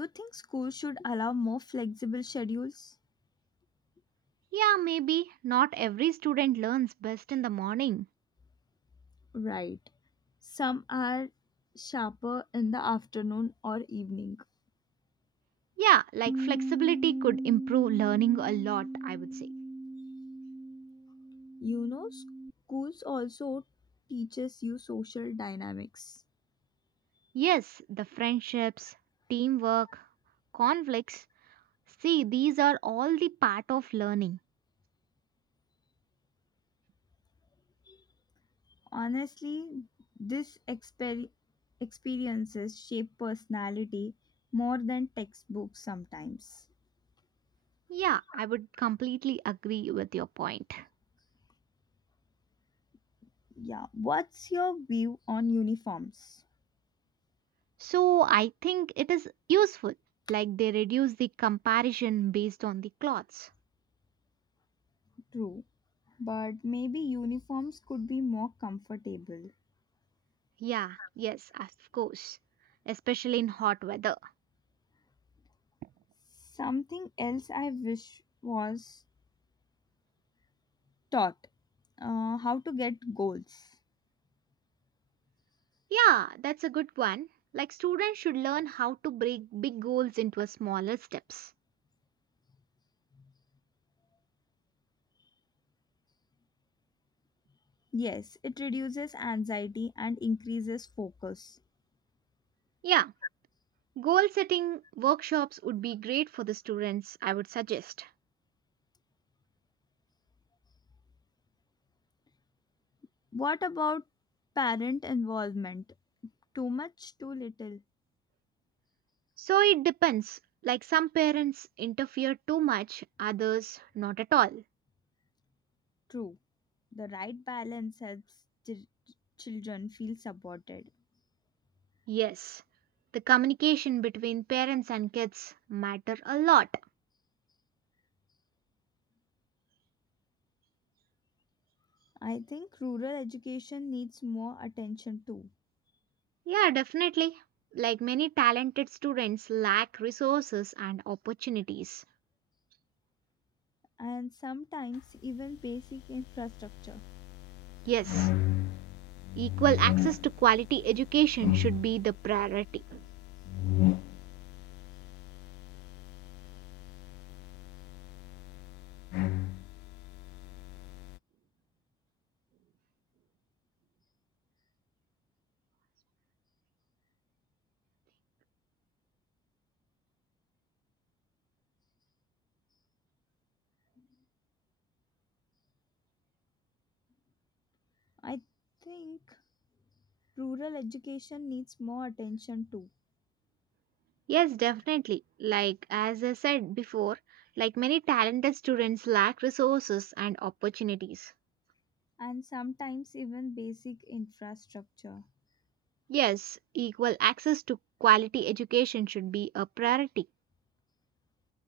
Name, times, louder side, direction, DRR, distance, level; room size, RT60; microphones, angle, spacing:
voice 1, 0.0-2.9 9.3-9.8 10.5-11.3 11.7-14.4 21.6-22.2 22.7-23.6 24.1-26.2 37.9-38.0 38.9-39.9 40.2-41.3 41.8-44.1 44.5-46.6 48.3-48.4 53.6-56.4 65.3-65.6 66.2-69.5 71.0-71.1 76.5-79.0 81.1-81.3 82.0-83.7 97.9-101.6 113.3-114.0 114.5-115.8 116.5-117.8 126.1-126.4 126.9-128.2 128.7-128.8 129.4-130.8 142.2-145.5 154.0-157.0 158.1-158.2 188.2-188.4 188.8-189.4 190.4-192.9 202.2-205.2, left 4 dB, 25° left, 1.6 m, -35 dB
voice 2, 4.5-8.0 15.8-19.3 27.3-28.9 29.3-30.0 30.5-31.2 32.0-34.4 47.9-50.8 57.8-59.9 60.3-63.5 70.6-72.4 72.9-74.2 85.9-87.3 87.5-91.5 102.8-103.1 104.0-108.1 119.4-120.4 120.6-124.6 132.1-132.6 133.1-136.7 146.5-147.4 147.7-152.0 157.9-158.3 159.4-163.0 194.3-197.2 197.6-201.3 206.1-210.3, right 13 dB, 65° right, 0.8 m, -28 dB
Bass guitar, 16.3-22.5, right 2 dB, 10° right, 2.0 m, -37 dB
sound 1, 155.8-171.2, left 19 dB, 90° left, 2.8 m, -34 dB
open air
cardioid pair, 110°, 17 cm